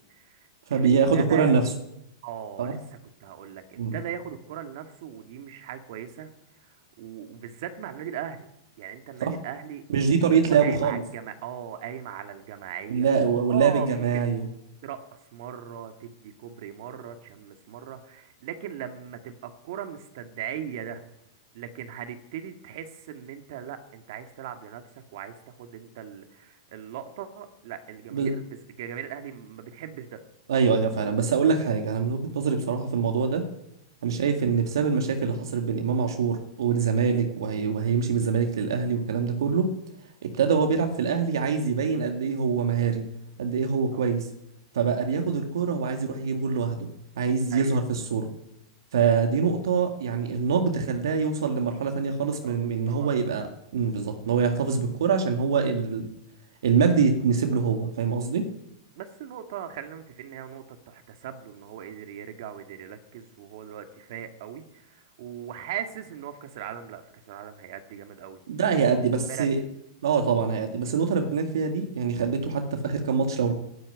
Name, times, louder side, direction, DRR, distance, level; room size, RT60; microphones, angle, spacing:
voice 1, 0.0-1.5 2.2-2.8 3.2-6.3 6.6-6.7 7.0-8.5 8.8-9.8 10.4-13.1 13.5-14.3 14.8-15.0 15.3-21.0 21.5-30.2 34.1-34.2 43.9-44.2 47.5-47.8 52.4-53.3 59.0-68.4 68.7-68.9 69.3-69.5, right 9 dB, 60° right, 7 dB, 1.8 m, -39 dB
voice 2, 0.7-1.6 2.6-2.7 3.8-4.0 9.3-9.4 9.9-11.0 12.9-14.5 28.1-28.3 30.5-33.4 34.0-39.7 40.2-43.1 43.4-44.3 44.7-46.9 47.2-48.3 48.9-53.5 53.7-56.1 56.6-58.4 68.5-69.6 70.0-73.5, right 6 dB, 85° right, 4 dB, 2.0 m, -24 dB
12.0 x 11.5 x 9.6 m, 0.83 s
supercardioid pair, 145°, 2 cm